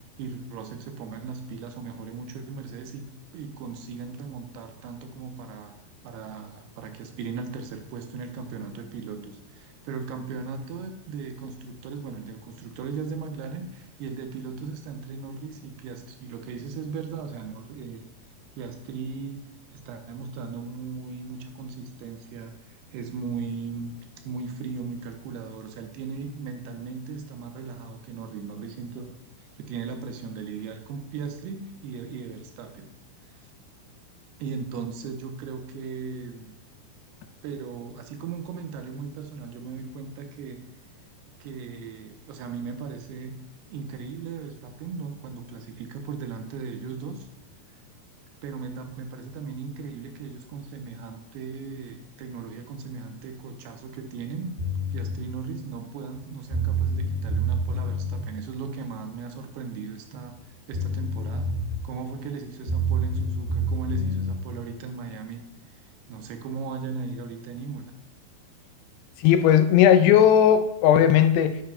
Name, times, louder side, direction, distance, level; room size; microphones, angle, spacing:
voice 1, 0.2-3.0 3.3-5.8 6.0-18.0 18.5-19.4 19.7-23.9 24.2-29.2 29.6-32.9 33.3-33.4 34.4-36.6 37.4-40.6 41.4-43.4 43.7-47.3 48.4-54.6 54.9-60.4 60.7-61.5 61.8-67.9, right 5 dB, 85° right, 2.7 m, -37 dB
sound 1, 54.6-55.1 56.2-56.3 56.5-58.2 60.3-60.4 60.7-61.9 62.7-64.3, right 1 dB, 20° left, 2.6 m, -27 dB
voice 2, 69.2-71.6, left 9 dB, 85° left, 2.6 m, -17 dB
10.5 x 8.4 x 2.2 m
omnidirectional pair, 4.8 m